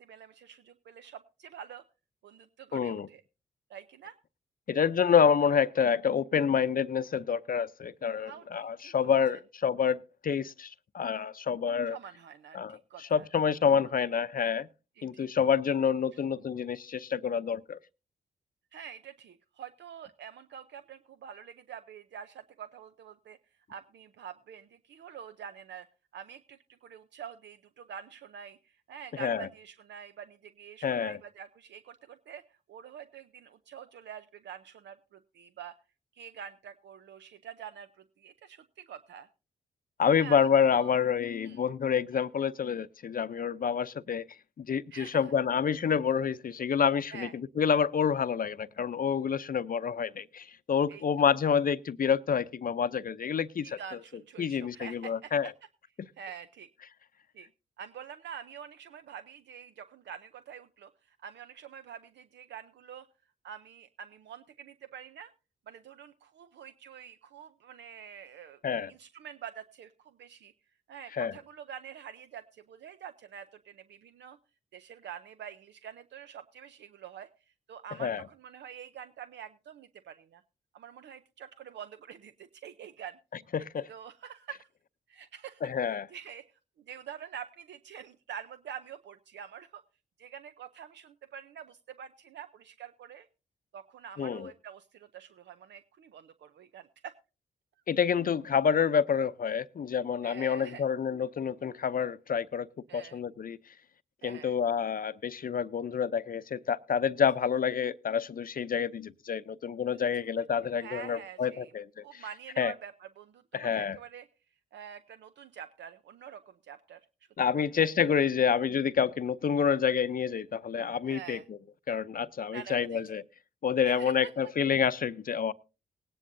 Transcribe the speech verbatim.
হাসতে মেলামেশার সুযোগ পেলে সবচেয়ে ভালো বন্ধুত্ব গড়ে হুম। ওঠে। তাই কি না? এটার জন্য আমার মনে হয় একটা একটা ওপেন মাইন্ডেডনেস এর দরকার আছে। কারণ তাও আ ঠিক, ঠিক সবার বলেছেন। সবার টেস্ট আ সবার সমান হয় না। আ ঠিক কথা। সবসময় সমান হয় না, হ্যাঁ। ঠিক, কিন্তু ঠিক, ঠিক। সবার জন্য নতুন, নতুন জিনিস চেষ্টা করা দরকার। হ্যাঁ, এটা ঠিক। হয়তো এমন কাউকে আপনার খুব ভালো লেগে যাবে, যার সাথে কথা বলতে, বলতে আপনি ভাববেন যে, "কি হলো ও জানে না। আমি একটু, একটু করে উৎসাহ দেই, দুটো গান শোনাই, হ্যাঁ? গান হ্যাঁ, বাজিয়ে শোনাই বা নিজে গেয়ে হ্যাঁ, শোনাই বা যা খুশি।" এই করতে, করতে ওর হয়তো একদিন উৎসাহ চলে আসবে গান শোনার প্রতি বা কে গানটা করলো সেটা জানার প্রতি। এটা সত্যি কথা। আমি হ্যাঁ, আমি বারবার বলব আমার ওই হুম। বন্ধুর এক্সাম্পল এ চলে যাচ্ছি যে আমি ওর বাবার সাথে যে যেসব গান আমি শুনে বড় হইছি সেগুলো আমি শুনি। হ্যাঁ, কিন্তু সেগুলো আবার ওর ভালো লাগে না। কারণ ও ওগুলো শুনে বড় হয় নাই। তো ও এই ও তো। মাঝে, মাঝে একটু বিরক্ত হয় কিংবা মজা করে যে, "এগুলো কি কি গান ছাড়তেছো? শুনছো কি এইসব? জিনিস হ্যাঁ, এগুলো?" হ্যাঁ, হ্যাঁ, ঠিক, ঠিক। আমি বললাম না আমিও অনেক সময় ভাবি যে এই যখন গানের কথাই উঠলো, আমি অনেক সময় ভাবি যে, যে গানগুলো আমি আমি মন থেকে নিতে পারি না, মানে ধরুন খুব হইচই, খুব মানে অ্যা হ্যাঁ, ইন্সট্রুমেন্ট বাজাচ্ছে খুব বেশি, হ্যাঁ? হ্যাঁ, কথাগুলো গানের হারিয়ে যাচ্ছে, বোঝাই যাচ্ছে না এত টেনে। বিভিন্ন দেশের গানে বা ইংলিশ গানে তো সবচেয়ে বেশি এগুলো হয়। তো আমার হ্যাঁ, তখন মনে হয় এই গানটা আমি একদম নিতে পারি না। আমার মনে হয় এটা চট করে বন্ধ করে দিতে চাই এই গান। তো হ্যাঁ, যে, যে উদাহরণ আপনি দিচ্ছেন তার মধ্যে আমিও পড়ছি। আমারও যে গানের কথা আমি শুনতে পারি না, বুঝতে পারছি না পরিষ্কার করে, তখন হুম। আমারও একটা অস্থিরতা শুরু হয়। মনে হয় এক্ষুনি বন্ধ করব এই গানটা। এটা কিন্তু খাবারের ব্যাপারেও হয়। যেমন আমি হ্যাঁ, অনেক হ্যাঁ, ধরনের নতুন, নতুন খাবার ট্রাই করা খুব হ্যাঁ, পছন্দ করি। কিন্তু হ্যাঁ, আ বেশিরভাগ বন্ধুরা দেখা গেছে তা তাদের যা ভালো লাগে তারা শুধু সেই জায়গাতেই যেতে চায়। নতুন কোন যেতে জায়গায় চায় গেলে ঠিক, ঠিক। তাদের এক হ্যাঁ, ধরনের হ্যাঁ, ভয় সেই থাকে যে খুব মানিয়ে হ্যাঁ, নেওয়ার ব্যাপার। বন্ধুত্ব মানে হ্যাঁ। একেবারে অ্যা একটা নতুন চ্যাপ্টার, অন্যরকম চ্যাপ্টার। সত্যি আমি কথা। চেষ্টা করি যে আমি যদি কাউকে নতুন কোন জায়গায় নিয়ে যাই তাহলে আমিই পে হ্যাঁ, করব। কারণ আচ্ছা না, আমি না চাই এটা না যে ঠিক। ওদের এমন একটা ফিলিং আসুক যে ও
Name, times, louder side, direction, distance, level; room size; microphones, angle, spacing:
voice 1, 0.0-1.8 2.2-3.2 3.7-4.2 8.2-9.4 11.9-13.3 15.0-15.3 16.1-16.2 18.7-25.9 26.1-35.7 36.1-39.3 40.0-40.9 41.4-41.6 42.1-42.2 44.9-45.3 47.1-47.3 50.9-51.3 53.6-55.5 56.2-56.7 57.3-57.5 57.8-63.1 63.4-65.3 65.7-68.6 68.9-70.5 70.9-74.4 74.7-77.3 77.7-80.4 80.7-83.2 83.9-84.7 85.1-85.6 85.9-86.4 86.9-89.8 90.2-93.3 93.7-97.1 100.2-100.8 102.9-103.2 104.2-104.6 109.9-110.2 110.7-111.7 112.0-114.3 114.7-117.0 117.6-117.8 121.1-121.5 122.5-123.2 123.8-124.3, right 8 dB, 75° right, 0.6 m, -46 dB
voice 2, 2.7-3.1 4.7-12.0 12.5-14.7 15.0-17.8 29.2-29.5 30.8-31.2 40.0-44.2 44.6-53.7 54.4-55.5 68.6-68.9 71.1-71.3 78.0-78.2 83.5-83.9 85.6-86.1 94.2-94.5 97.9-102.7 102.9-103.6 104.2-111.9 112.1-112.2 112.6-112.7 113.5-114.0 117.4-121.6 121.9-123.2 123.6-125.5, left 7 dB, 50° left, 0.6 m, -28 dB
19.5 x 9.9 x 2.6 m
supercardioid pair, 50°, 18 cm